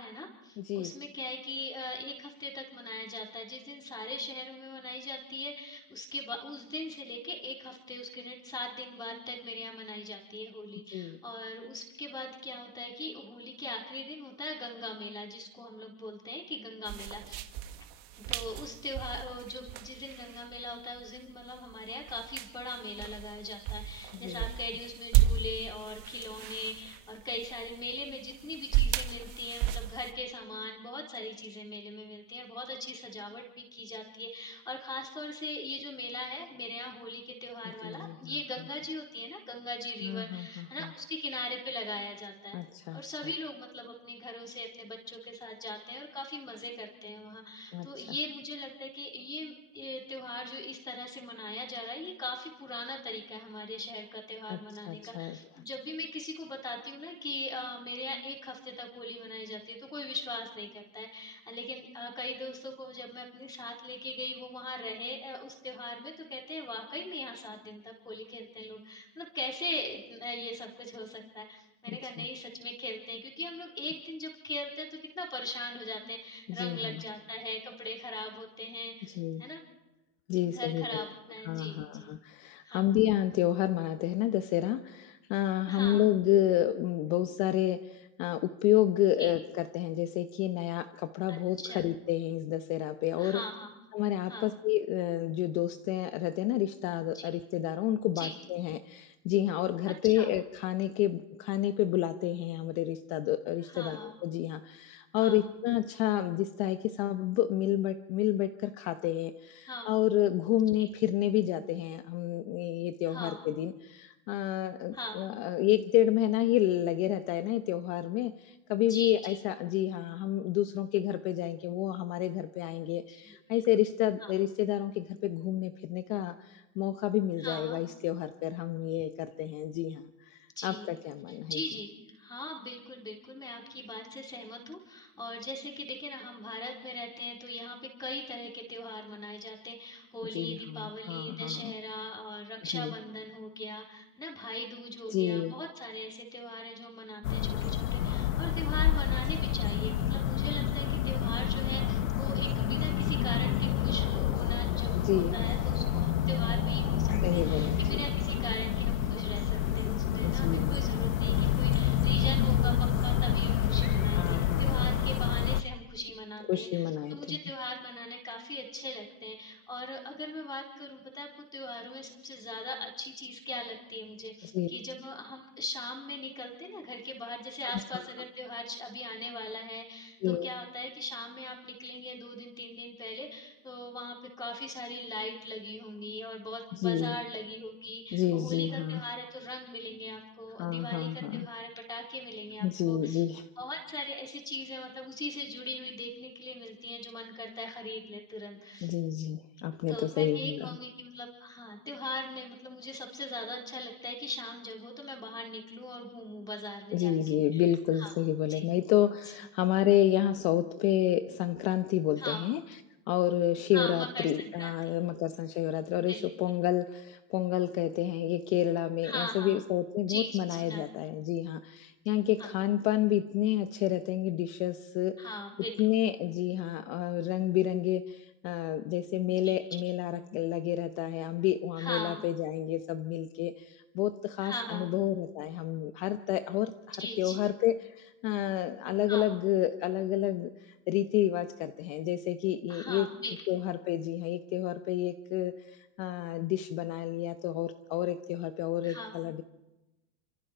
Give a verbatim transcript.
है ना? जी। उसमें क्या है कि अ, एक हफ्ते तक मनाया जाता है। जिस दिन सारे शहरों में मनाई जाती है, उसके बा उस दिन से लेके एक हफ्ते उसके नेक्स्ट सात दिन बाद तक मेरे यहाँ मनाई जाती है होली। जी। और उसके बाद क्या होता है कि होली के आखिरी दिन होता है गंगा मेला, जिसको हम लोग बोलते हैं कि गंगा मेला। तो उस त्योहार अ, जो जिस दिन गंगा मेला होता है, उस दिन मतलब हमारे यहाँ काफ़ी बड़ा मेला लगाया जाता है। जैसा जी। आप कह रही हो उसमें झूले और खिलौने और कई सारे मेले में जितनी भी चीज़ें मिलती हैं मतलब घर के सामान, बहुत सारी चीज़ें मेले में मिलती हैं और बहुत अच्छी सजावट भी की जाती है। और ख़ास तौर से ये जो मेला है मेरे यहाँ होली के त्योहार जी, वाला, जी। हाँ, ये हाँ। गंगा जी होती है ना, गंगा जी हाँ, रिवर, हाँ, हाँ, है ना? हाँ। उसके किनारे पे लगाया जाता है। अच्छा, और अच्छा। सभी लोग मतलब अपने घरों से अपने बच्चों के साथ जाते हैं और काफ़ी मज़े करते हैं वहाँ। तो अच्छा। ये मुझे लगता है कि ये ये त्योहार जो इस तरह से मनाया जा रहा है, ये काफ़ी पुराना तरीका है हमारे शहर का त्योहार अच्छा, मनाने का। अच्छा। जब भी मैं किसी को बताती हूँ ना कि अ, मेरे यहाँ एक हफ्ते तक होली मनाई जाती है, तो कोई विश्वास नहीं करता है। अ, लेकिन अ, कई दोस्तों को जब मैं अपने साथ लेके गई, वो वहाँ रहे अ, उस त्योहार में, तो कहते हैं वाक़ई में यहाँ सात दिन तक होली खेलते हैं लोग। मतलब कैसे इतना ये सब कुछ हो सकता है? मैंने कहा अच्छा। नहीं सच में खेलते हैं, क्योंकि हम लोग एक दिन जब खेलते हैं तो कितना परेशान हो जाते हैं। जी रंग लग हाँ। जाता है, कपड़े खराब होते हैं, जी। है ना? जी, घर सही खराब होता है। बोला। हाँ, जी, हाँ, जी। हाँ। हाँ, हम भी यहाँ त्योहार मनाते हैं ना दशहरा। अ, हम हाँ। लोग उम, बहुत सारे अ, उपयोग अ, जी। करते हैं जैसे कि नया कपड़ा बहुत अच्छा। खरीदते हैं इस दशहरा पे और हाँ, हाँ, हाँ। हमारे आपस हाँ। के अ, जो दोस्तें रहते हैं ना रिश्ता जी। रिश्तेदारों उनको जी। बाँटते हैं। जी हाँ, और घर पे अच्छा। अ, खाने के खाने पे बुलाते हैं हमारे रिश्ता द रिश्तेदारों हाँ। को। जी हाँ, और हाँ। इतना अच्छा दिखता है कि सब मिल बट मिल बैठकर खाते हैं हाँ। और जी। घूमने-फिरने भी जाते हैं हम ये त्योहार हाँ। के दिन। अ हाँ। अ, एक डेढ़ महीना ही लगे रहता है ना ये त्योहार में, कभी भी जी, जी। ऐसा जी हाँ, हम दूसरों के घर पे जाएँगे, वो हमारे घर पे आएँगे। जी। ऐसे रिश्ता हाँ। रिश्तेदारों के घर पे घूमने-फिरने का मौका भी मिल जाएगा हाँ। इस त्योहार पर हम ये करते हैं। जी हाँ, आपका जी। क्या मानना है? जी, जी। जी। हाँ, बिल्कुल, बिल्कुल, मैं आपकी बात से सहमत हूँ और जैसे कि देखिए ना हम भारत में रहते हैं, तो यहाँ पे कई तरह के त्योहार मनाए जाते हैं। जी होली, हाँ, दीपावली, हाँ, हाँ। दशहरा और जी। रक्षाबंधन हो गया, है ना? भाई-दूज हो गया, जी। बहुत सारे ऐसे त्योहार हैं जो हम मनाते हैं छोटे-छोटे और त्योहार मनाने भी चाहिए। मतलब मुझे लगता है कि त्योहार जो है, वो एक बिना किसी कारण के खुश होना जब जी। होता है, तो उसको हम त्योहार भी हो सकते हैं सही बोला। कि जी। बिना किसी कारण के हम खुश रह सकते हैं उसमें, है ना? हमें जी। कोई ज़रूरत नहीं कि कोई रीज़न होगा पक्का तभी हम खुशी मनाएँगे। हाँ। त्योहार के बहाने से हम खुशी मनाते हैं, खुशी तो मनाते मुझे हैं। त्योहार मनाने काफ़ी अच्छे लगते हैं। और अगर मैं बात करूँ, पता है आपको त्योहारों में सबसे ज़्यादा अच्छी चीज़ क्या लगती है मुझे? जी। कि जब हम शाम में निकलते हैं ना घर के बाहर, जैसे हाँ, हाँ, आस-पास हाँ। अगर त्योहार च अभी आने वाला है, तो जी। क्या होता है कि शाम में आप निकलेंगे दो दिन, तीन दिन पहले, तो वहाँ पे काफ़ी सारी लाइट लगी होंगी और बहुत जी। बाज़ार लगी होगी। जी, जी, होली का हाँ। त्योहार है तो रंग मिलेंगे आपको, हाँ, दिवाली हाँ, का हाँ। त्योहार है, पटाखे मिलेंगे जी, आपको। जी। बहुत सारी ऐसी चीज़ें मतलब उसी से जुड़ी हुई देखने के लिए मिलती हैं, जो मन करता है खरीद लें तुरंत। जी, जी, आपने तो तो मैं सही यही बोला। कहूँगी कि मतलब हाँ, त्योहार में मतलब मुझे सबसे ज़्यादा अच्छा लगता है कि शाम जब हो तो मैं बाहर निकलूँ और घूमूँ बाज़ार में जी, जाके। जी, बिल्कुल हाँ, सही बोले। जी। नहीं तो जी। हमारे यहाँ साउथ पे संक्रांति बोलते हाँ। हैं और हाँ, मकर शिवरात्रि अ, संक्रांति। मकर संशिवरात्रि और इसे बिल्कुल। पोंगल पोंगल कहते हैं, ये केरला में हाँ, ऐसे भी हाँ। साउथ में जी, बहुत जी, मनाया सुना है जाता मैंने। है। जी हाँ, यहाँ के हाँ। खान-पान भी इतने अच्छे रहते हैं कि डिशेज़ हाँ, बिल्कुल। इतने जी हाँ अ, रंग-बिरंगे अ, जैसे मेले जी, जी। मेला रख लगे रहता है, हम भी वहाँ मेला हाँ। पे जाएँगे सब मिलके, बहुत ख़ास हाँ, हाँ। अनुभव रहता है। हम हर त और हर जी, जी। त्योहार पे अ, हाँ। अलग-अलग अलग-अलग रीति-रिवाज करते हैं, जैसे कि ये हाँ, एक बिल्कुल। त्योहार पे जी हाँ, एक त्योहार पे एक अ, डिश बना लिया तो और और एक त्योहार पे और एक हाँ। वाला डि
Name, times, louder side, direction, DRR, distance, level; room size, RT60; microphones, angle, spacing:
voice 1, 0.0-17.5 18.2-42.6 42.9-79.6 80.4-82.1 82.6-82.9 85.7-86.1 89.2-89.3 91.3-91.8 93.2-93.7 94.3-94.5 97.1-97.2 98.2-98.4 99.8-100.3 103.7-104.1 105.1-105.5 109.7-109.9 110.8-110.9 113.1-113.4 114.9-115.2 118.9-119.4 123.2-123.6 124.2-124.3 127.4-127.8 130.6-130.9 131.3-193.2 193.6-198.9 199.9-207.6 208.0-208.1 208.5-208.6 212.2-212.5 213.7-214.9 216.1-216.3 219.0-219.6 220.1-220.8 222.4-222.5 225.2-225.8 229.2-229.6 231.8-232.3 234.4-234.9 236.9-237.4 239.1-239.3 242.7-243.4 248.8-249.2, left 2 dB, 10° left, 1 dB, 4.1 m, -40 dB
voice 2, 0.6-0.9 10.9-11.2 24.2-24.4 37.8-38.3 40.0-40.9 42.5-43.0 47.7-48.0 54.5-54.6 54.8-55.4 71.9-72.2 76.5-77.0 79.2-79.4 80.3-81.0 81.4-93.4 93.9-131.6 140.3-141.7 142.7-142.9 145.1-145.5 154.9-156.1 157.2-157.8 160.2-160.8 164.2-164.9 166.5-167.4 174.4-174.7 177.9-178.1 180.2-180.5 186.7-187.2 188.1-189.0 190.6-191.5 192.6-193.5 198.8-200.7 206.9-212.6 213.1-225.3 225.8-236.7 237.2-243.1 243.5-249.4, left 13 dB, 45° left, 9 dB, 1.1 m, -30 dB
sound 1, 16.9-30.1, right 11 dB, 45° right, 1.8 m, -34 dB
sound 2, 147.2-165.6, left 11 dB, 90° left, 1.5 m, -28 dB
28.5 x 26.5 x 4.6 m, 1.0 s
supercardioid pair, 155°, 39 cm